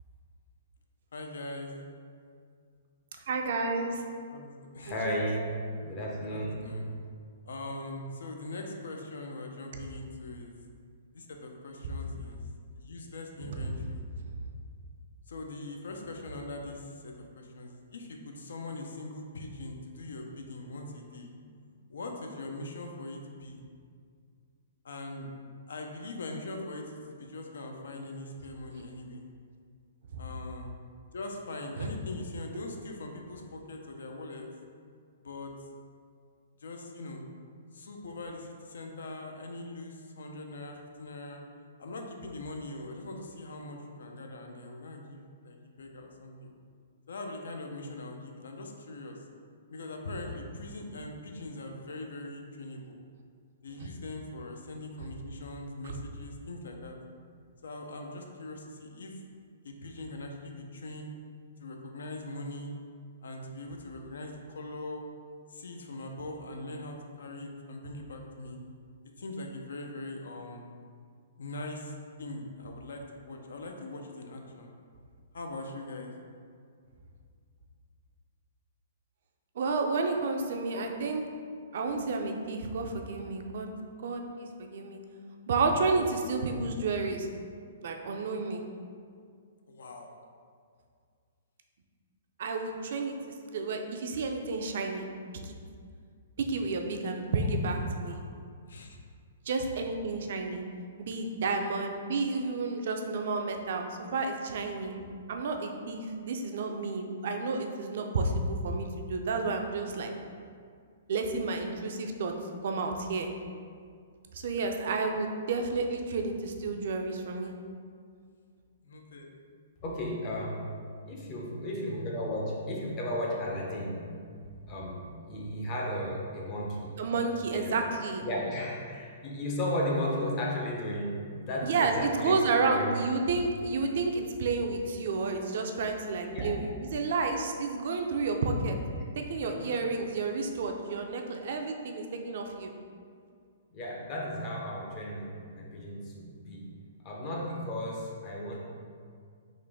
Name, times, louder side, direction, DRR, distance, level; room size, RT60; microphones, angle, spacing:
voice 1, 1.1-1.7 4.3-4.9 6.2-6.9 7.4-10.5 11.1-12.4 12.8-14.0 15.3-21.3 21.7-23.6 24.8-25.3 25.7-29.2 30.2-30.7 31.1-34.5 35.2-35.5 36.6-37.2 37.7-41.4 41.8-46.5 47.1-49.2 49.7-53.0 53.6-57.0 57.6-59.2 59.6-61.1 61.6-62.7 63.2-65.0 65.5-68.6 69.2-70.6 71.4-74.7 75.3-76.1 89.7-90.1 98.1-98.2 98.7-99.0 118.8-119.3, left 2 dB, 85° left, 2 dB, 0.5 m, -41 dB
voice 2, 3.3-4.0 4.9-5.2 13.4-13.7 30.1-30.2 31.8-31.9 53.8-53.9 55.8-55.9 79.6-81.2 81.7-83.7 84.0-85.0 85.5-87.3 87.8-88.6 92.4-93.2 93.4-95.1 95.4-95.5 96.4-98.2 99.5-100.6 101.0-105.0 105.3-110.1 111.1-112.3 112.6-113.3 114.3-117.5 127.0-128.2 131.6-138.8 139.2-142.7, right 3 dB, 55° right, 4 dB, 0.4 m, -31 dB
voice 3, 4.8-5.5 5.8-6.6 119.8-120.6 121.1-124.1 124.7-127.0 127.5-127.8 128.2-132.4 132.6-132.9 136.3-136.6 139.4-139.6 143.7-146.7 147.0-148.6, left 1 dB, 25° left, -2 dB, 0.5 m, -34 dB
3.7 x 2.5 x 3.4 m, 2.1 s
hypercardioid pair, 170°, 0 cm